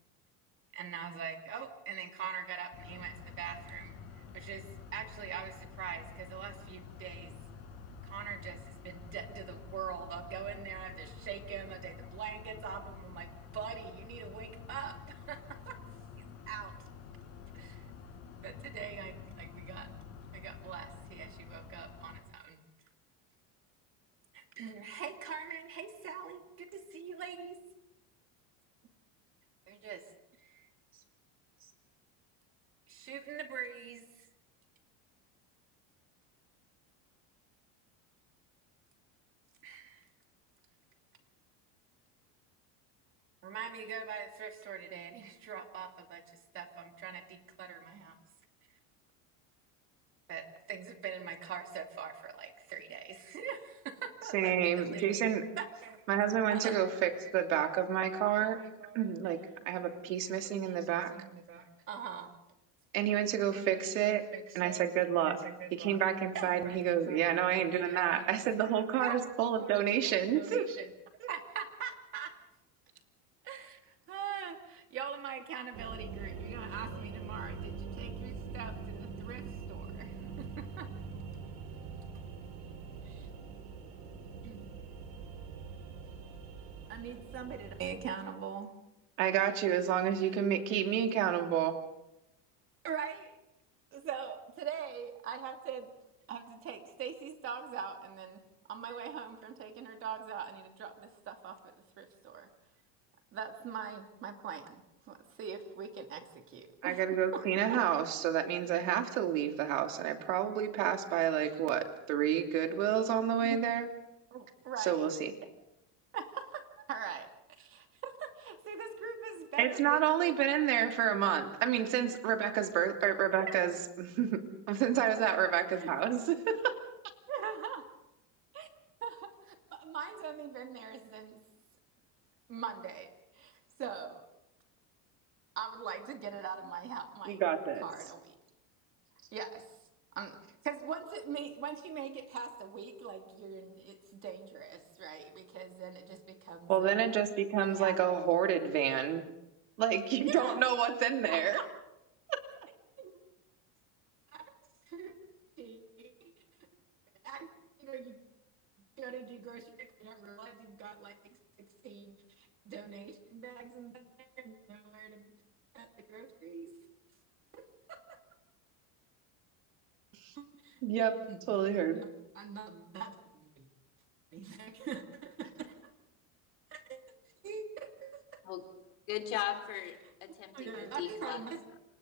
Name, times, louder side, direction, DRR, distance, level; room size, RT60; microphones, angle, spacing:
voice 1, 0.7-4.6 4.9-7.3 8.0-13.3 13.5-15.4 15.7-15.8 16.5-16.7 17.5-17.9 18.4-19.9 20.3-22.6 24.3-27.6 29.7-30.0 30.9-31.0 32.9-34.3 39.6-40.0 43.4-46.2 46.5-48.2 50.3-56.0 56.5-57.5 58.1-58.3 58.6-59.1 59.6-60.0 60.7-62.3 63.5-64.9 65.2-66.0 66.3-70.9 71.2-72.3 73.4-80.5 80.8-80.9 83.0-83.3 84.4-84.7 86.9-88.7 92.8-93.4 93.9-95.9 96.3-98.4 98.7-102.5 103.3-107.0 107.3-107.4 107.7-107.8 113.4-113.6 114.3-115.1 116.1-116.6 116.9-117.3 117.6-120.3 120.8-120.9 123.4-123.5 125.7-125.9 127.3-127.9 128.5-128.7 129.0-131.4 132.5-134.2 135.6-137.4 137.8-138.3 139.3-139.8 140.2-140.4 140.6-147.0 147.6-148.1 150.3-150.7 151.3-151.7 153.0-153.1 154.3-154.5 154.9-155.1 155.6-156.3 157.2-157.5 157.8-158.2 159.0-161.1 161.6-165.3 165.7-166.7 167.5-168.2 170.4-170.8 171.3-171.4 171.9-172.1 172.3-173.7 174.3-175.7 176.7-177.1 177.4-178.4 180.5-181.6, right 8 dB, 35° right, 4 dB, 2.6 m, -43 dB
sound 1, 2.7-22.2, left 6 dB, 40° left, 6.6 m, -49 dB
voice 2, 54.3-55.4 56.1-58.6 58.9-59.4 59.7-61.1 62.9-64.2 64.5-65.4 65.7-70.7 89.2-91.8 106.8-113.9 114.8-115.3 119.6-126.7 137.3-137.9 146.7-149.3 149.8-151.6 170.2-170.3 170.8-171.2 171.5-172.0, right 10 dB, 90° right, 4 dB, 2.9 m, -30 dB
sound 2, 75.7-88.0, right 5 dB, 60° right, 5.4 m, -44 dB
voice 3, 179.1-181.4, left 13 dB, 80° left, 6 dB, 3.6 m, -38 dB
30.0 x 26.0 x 4.0 m, 0.87 s
cardioid pair, 170°, 38 cm